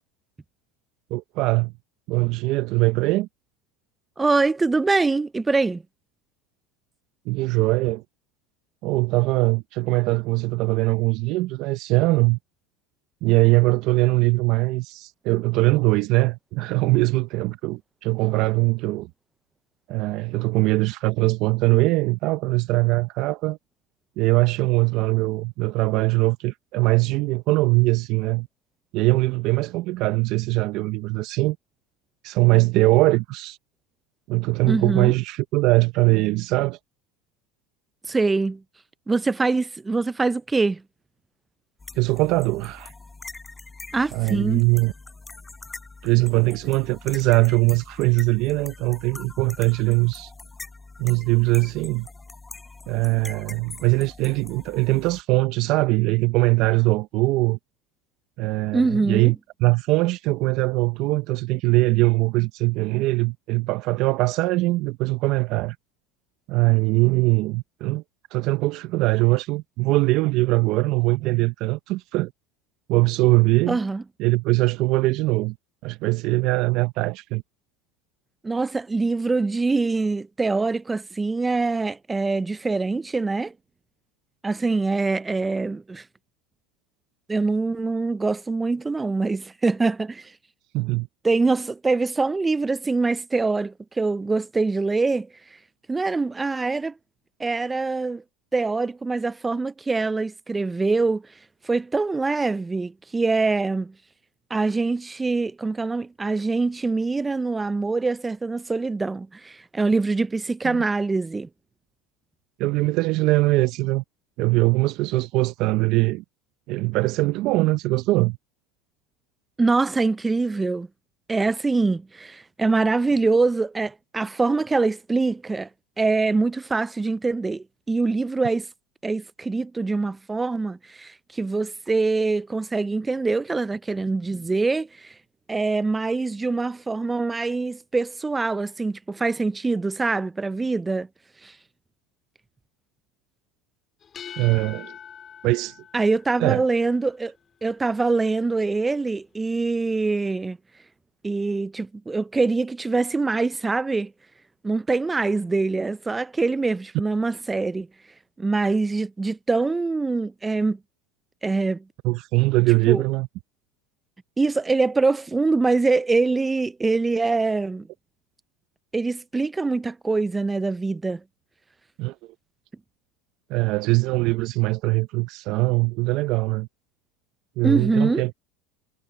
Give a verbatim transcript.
Opa, bom dia, tudo bem por aí? Oi, tudo bem? E por aí? Tudo jóia. Ou tava, tinha comentado com você que eu estava lendo alguns livros, né, esse ano, e aí agora eu tô lendo um livro mais. Eu, eu tô lendo dois, né, ao mesmo tempo, que eu tinha comprado um que eu, eh, que eu tô com medo de ficar transportando ele e tal, para não estragar a capa, e aí eu achei um outro lá no meu, meu trabalho de novo, que é mais de economia, assim, né, e aí é um livro bem mais complicado, não sei se você já leu livros assim, que são mais teóricos, eu tô tendo um pouco mais de Uhum, dificuldade para ler eles, sabe? sei. Você faz, você faz o quê? Eu sou contador. Ah, sim. Aí, de vez em quando, tem que se manter atualizado de algumas coisas ali, né? Então, tem importante ler uns, uns livros assim. Mas ele, ele, ele tem muitas fontes, sabe? Aí tem comentários do autor. E aí, Uhum, na fonte tem o comentário do autor. Então, você tem que ler ali alguma coisa para você entender. Ele, ele pa- tem uma passagem, depois um comentário. Aí, eu tô tendo um pouco de dificuldade. Eu acho que eu vou ler o livro agora, não vou entender tanto, vou absorver. aham. E aí depois eu acho que eu vou ler de novo. Acho que vai ser a minha, a minha tática. Nossa, livro de teórico assim é, é diferente, né? Assim, é, é- eu não, não gosto muito, não, mas tem, teve só um livro assim mais teórico que eu gostei de ler, que não era, ah, era, era teórico, mas a forma que ela escreveu foi tão leve que é a gente, como que é o nome? A gente mira no amor e acerta na solidão. É um livro de psicanálise. Eu vi muita gente lendo esse, viu? Eu vi algumas pessoas postando. Ele, ele parece ser muito bom, né? Você gostou? Nossa, é incrível. É assim, é maravilhoso. É, a forma que ela explica é muito fácil de entender. E o livro é, es- é escrito de uma forma que você consegue entender o que ela está querendo dizer, é, mas de uma forma mais pessoal, assim, tipo, faz sentido, sabe, para a vida. É, mas, Aí eu tava é, lendo, eu, eu tava lendo ele e, e, tipo, eu queria que tivesse mais, sabe? Não tem mais dele, é só aquele mesmo, tipo, não é uma série. Mas de, de tão, é, é, no fundo ali o livro, tipo, né? isso, ele é profundo, mas e- ele, ele é, ele explica muita coisa, né, da vida. Hum. É, às vezes é um livro assim mais para reflexão, tudo é legal, né? Eu não tenho Uhum. tempo.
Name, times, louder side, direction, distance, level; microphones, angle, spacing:
voice 1, 1.1-1.7 2.1-3.3 7.3-8.0 8.8-12.4 13.2-19.1 19.9-23.6 24.2-28.5 28.9-31.6 32.2-33.6 34.3-36.8 42.0-42.9 44.1-44.9 46.0-50.3 51.0-52.1 52.9-57.6 58.4-65.8 66.5-68.0 68.3-72.3 72.9-73.8 74.2-75.5 75.8-77.4 90.7-91.1 110.6-110.8 112.6-114.0 114.4-116.2 116.7-118.4 144.4-144.9 145.4-145.8 146.4-146.6 162.0-163.3 172.0-172.1 173.5-176.7 177.6-178.3, right 21 dB, 60° right, 0.6 m, -21 dB
voice 2, 4.2-5.8 34.7-35.1 38.1-38.6 39.1-40.8 43.9-44.6 58.7-59.3 73.7-74.0 78.4-83.5 84.4-86.0 87.3-90.3 91.2-95.3 95.9-96.9 97.4-98.2 98.5-101.2 101.6-103.9 104.5-111.5 119.6-120.9 121.3-125.7 126.0-128.7 129.0-135.1 135.5-141.1 141.4-141.5 145.9-147.3 147.6-150.6 151.2-154.1 154.6-157.9 158.4-160.8 161.4-161.8 162.9-163.0 164.4-167.9 168.9-171.2 177.6-178.3, right 3 dB, 15° right, 0.5 m, -24 dB
sound 1, 41.8-55.2, left 3 dB, 15° left, 4.2 m, -43 dB
sound 2, 144.0-146.8, left 8 dB, 35° left, 2.6 m, -42 dB
supercardioid pair, 105°, 0 cm